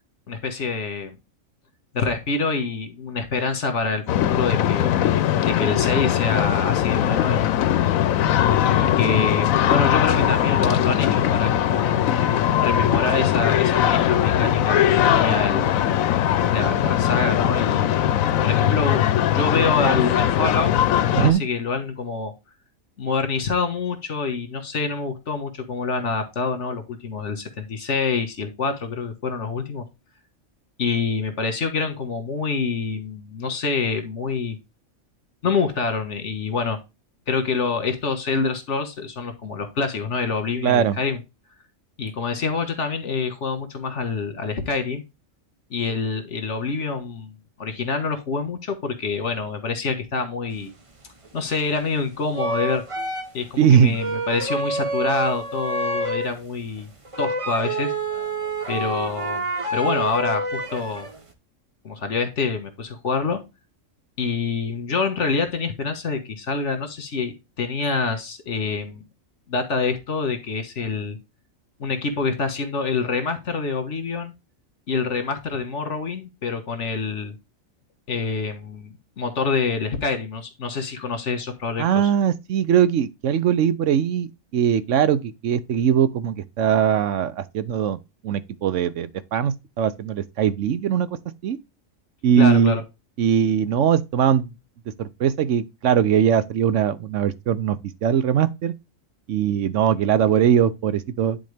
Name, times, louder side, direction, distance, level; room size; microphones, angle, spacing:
voice 1, 0.3-1.2 1.9-5.0 5.4-7.5 8.6-12.0 12.6-15.7 16.5-17.9 18.4-19.0 19.3-22.3 23.0-29.8 30.8-34.6 35.4-36.8 37.3-41.2 42.0-45.0 45.7-47.3 47.6-50.7 51.3-52.8 53.3-56.9 57.2-57.9 58.7-59.5 59.7-61.1 61.8-63.4 64.2-69.0 69.5-71.2 71.8-74.3 74.9-77.3 78.1-82.1 92.4-92.8, left 4 dB, 60° left, 1.8 m, -26 dB
sound 1, 4.1-21.3, left 11 dB, 85° left, 1.0 m, -20 dB
voice 2, 40.6-41.0 53.6-54.0 81.8-88.0 88.2-91.1 91.4-91.6 92.2-92.8 93.2-94.4 95.0-98.7 99.3-101.4, right 8 dB, 70° right, 1.0 m, -20 dB
sound 2, 51.3-51.4 52.3-53.5 53.9-56.4 56.8-56.9 57.1-61.2, right 2 dB, 25° right, 1.0 m, -27 dB
10.5 x 4.3 x 3.4 m
omnidirectional pair, 1.4 m